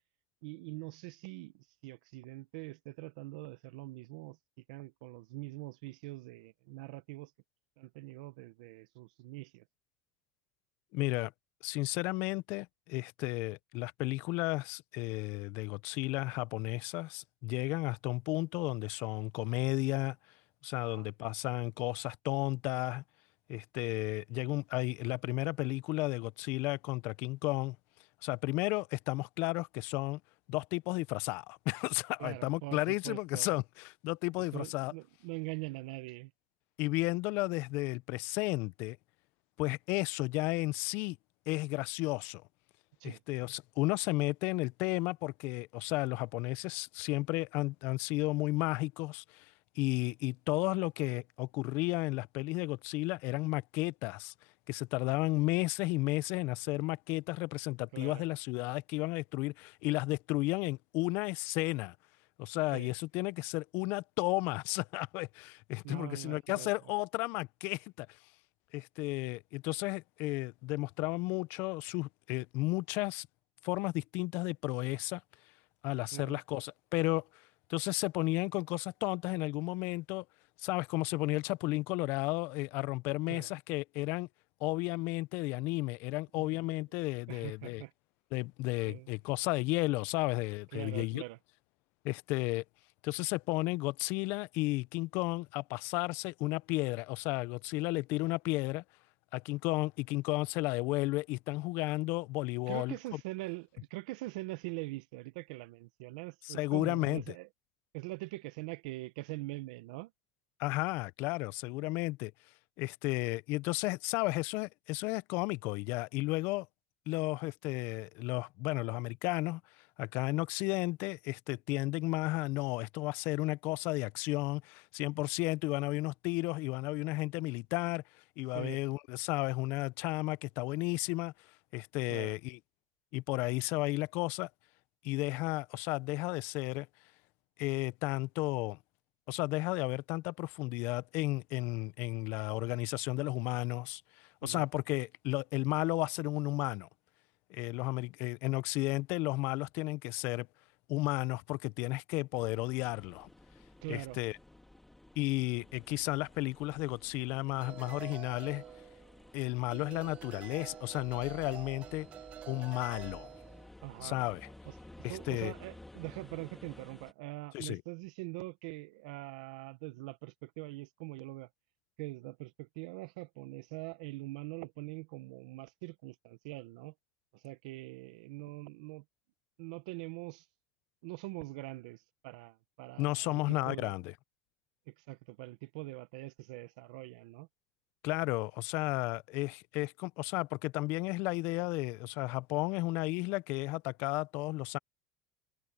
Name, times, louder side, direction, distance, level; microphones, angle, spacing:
voice 1, 0.4-7.3 7.8-9.6 20.9-21.1 32.2-33.5 34.5-36.3 43.0-43.2 57.9-58.2 62.7-62.9 65.8-66.7 76.1-76.4 83.3-83.5 86.3-86.8 87.3-87.9 88.8-89.1 90.7-91.4 102.7-107.5 107.9-110.1 128.5-128.8 132.1-132.3 144.4-144.7 153.8-154.2 163.8-164.2 164.7-164.8 165.1-171.5 172.0-176.9 177.3-179.0 179.6-180.5 181.0-183.9 184.9-187.5, right 21 dB, 85° right, 0.9 m, -43 dB
voice 2, 10.9-11.3 11.6-20.2 20.6-23.0 23.5-27.8 28.2-30.2 30.5-34.9 36.8-39.0 39.6-41.2 41.5-42.4 43.0-54.3 54.7-61.9 62.4-68.2 68.7-73.3 73.6-75.2 75.8-77.2 77.7-80.2 80.6-84.3 84.6-87.8 88.3-91.2 92.0-92.6 93.0-98.8 99.3-103.2 106.4-107.2 110.6-112.3 112.8-116.7 117.1-119.6 120.0-128.0 128.4-131.3 131.7-132.6 133.1-134.5 135.0-136.9 137.6-138.8 139.3-146.9 147.5-150.5 150.9-153.3 153.9-154.4 155.2-158.6 159.3-162.1 162.5-163.3 164.0-164.5 165.3-165.5 167.5-167.8 183.0-184.1 188.0-194.8, left 22 dB, 60° left, 0.5 m, -33 dB
sound 1, 152.3-167.1, left 1 dB, 5° left, 1.5 m, -55 dB
sound 2, 157.6-159.3 159.7-163.7, right 10 dB, 35° right, 0.6 m, -48 dB
cardioid pair, 145°, 4 cm